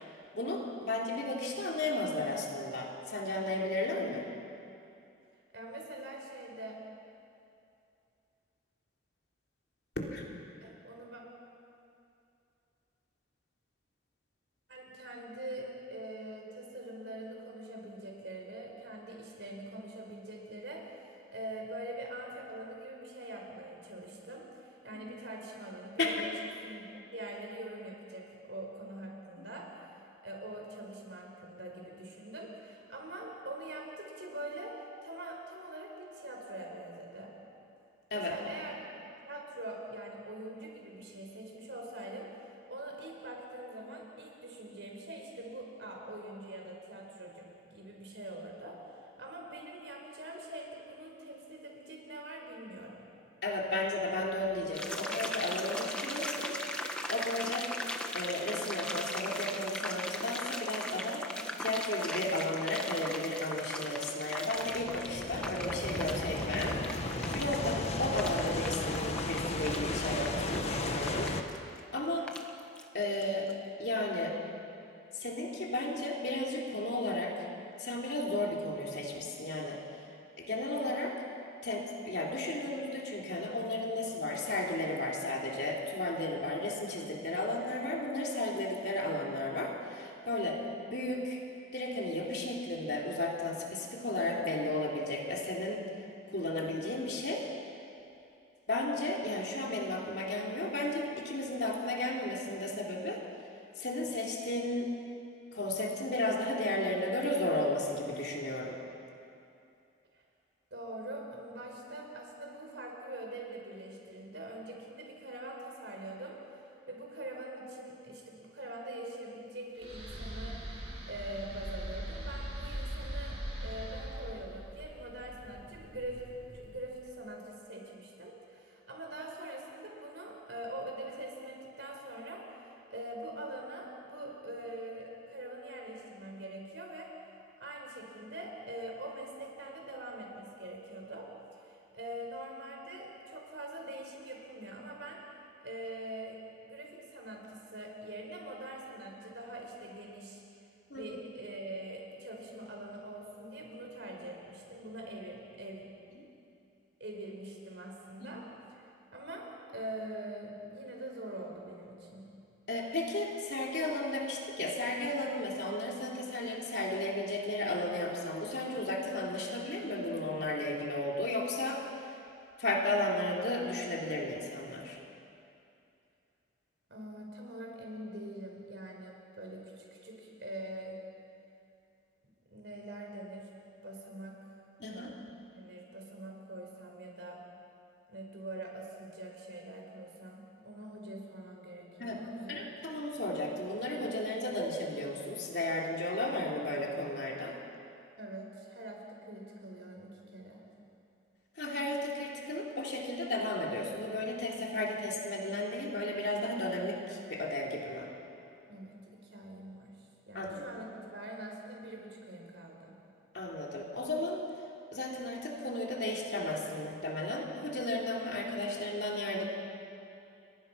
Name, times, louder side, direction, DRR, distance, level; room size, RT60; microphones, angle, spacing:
voice 1, 0.3-4.2 10.1-10.2 26.0-26.1 38.1-38.3 53.4-56.6 57.1-57.7 58.1-61.3 61.6-71.3 71.9-72.3 72.9-73.5 73.8-74.4 75.1-77.5 77.8-79.8 80.4-81.1 81.6-91.4 91.7-95.8 96.3-97.5 98.7-103.2 103.8-104.9 105.5-108.8 150.9-151.0 156.2-156.3 162.7-171.8 172.6-175.0 184.8-185.1 192.0-192.2 192.5-197.6 201.6-208.1 210.3-210.6 213.3-214.4 214.9-219.4, left 2 dB, 60° left, -1 dB, 3.9 m, -34 dB
voice 2, 5.5-6.8 10.6-11.2 14.7-26.3 26.6-37.3 38.1-38.9 39.3-42.3 42.7-53.1 110.7-116.4 116.9-126.2 126.5-137.1 137.6-141.3 141.6-145.2 145.6-150.4 150.9-155.9 157.0-158.5 158.8-162.3 176.9-181.0 182.5-183.5 183.8-184.6 184.9-185.2 185.5-187.4 188.1-192.8 198.2-200.6 208.7-209.9 210.3-213.0, right 1 dB, 75° right, 0 dB, 5.2 m, -44 dB
sound 1, 54.7-73.2 73.5-73.6, left 1 dB, 5° left, 1.4 m, -39 dB
Boat Passing By, 64.6-71.4, left 2 dB, 35° left, 1.4 m, -35 dB
sound 2, 119.8-127.0, equal, 35° right, 7.0 m, -41 dB
29.5 x 23.5 x 6.0 m, 2.5 s
head